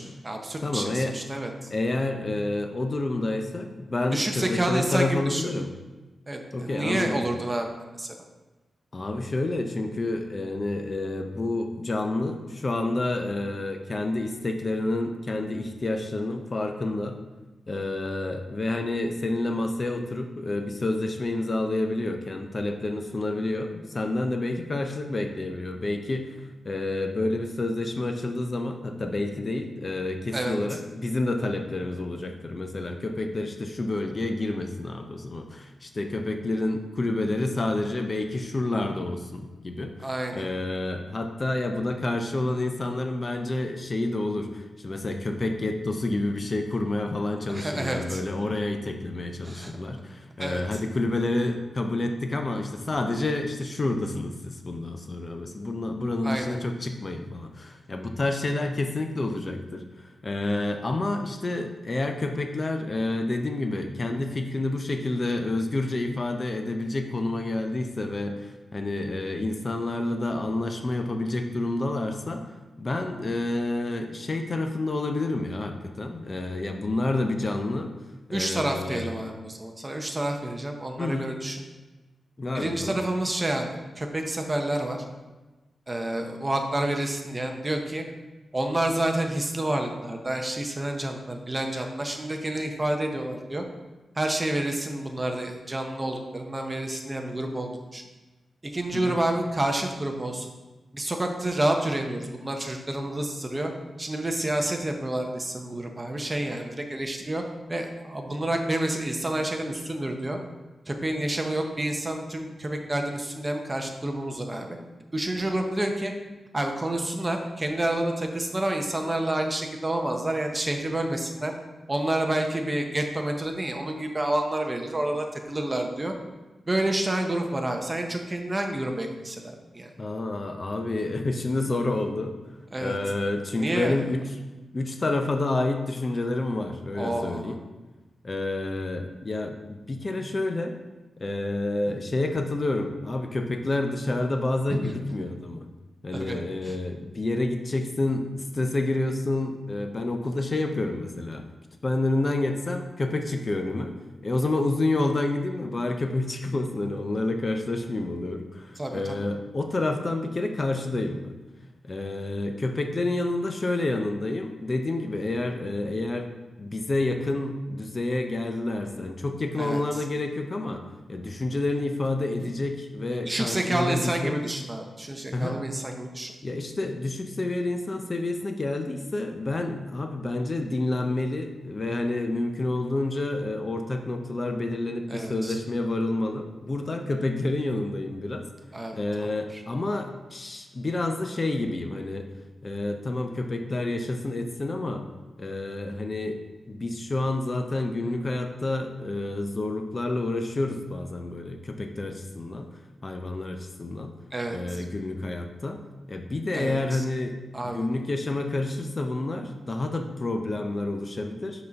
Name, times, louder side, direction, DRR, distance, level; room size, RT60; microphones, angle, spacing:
voice 1, 0.0-1.7 4.1-5.5 6.3-7.7 8.0-8.1 30.3-30.6 40.0-40.5 47.5-48.2 49.4-49.7 50.4-50.8 56.2-56.6 78.3-81.6 82.5-85.0 85.9-88.0 88.5-93.6 94.2-98.0 98.7-100.5 100.9-103.7 104.0-107.4 107.7-110.4 110.9-114.8 115.1-116.1 116.5-121.5 121.9-126.1 126.7-129.9 132.7-133.0 133.6-134.0 136.9-137.6 141.9-142.0 144.7-144.9 146.1-146.7 158.8-159.2 169.6-169.8 172.4-172.5 173.3-176.3 185.1-185.5 188.7-189.6 204.3-204.8 206.5-207.0 207.5-207.9, right 1 dB, 15° right, 3 dB, 0.7 m, -29 dB
voice 2, 0.6-1.1 1.7-5.7 6.5-7.2 8.9-17.2 17.7-26.3 26.6-59.8 60.2-72.4 72.8-77.9 78.3-79.1 81.0-81.3 82.4-82.9 98.9-99.2 130.0-132.4 132.8-134.3 134.7-137.6 138.2-140.7 141.2-145.7 146.0-151.5 151.8-153.9 154.2-161.3 161.8-166.3 166.6-170.8 171.1-174.4 175.3-175.6 176.4-188.4 188.9-192.3 192.6-195.1 195.4-196.4 196.7-202.7 203.0-204.1 204.5-205.8 206.1-211.6, left 2 dB, 30° left, 5 dB, 0.5 m, -29 dB
5.4 x 4.0 x 5.7 m, 1.2 s
wide cardioid pair, 155°, 0 cm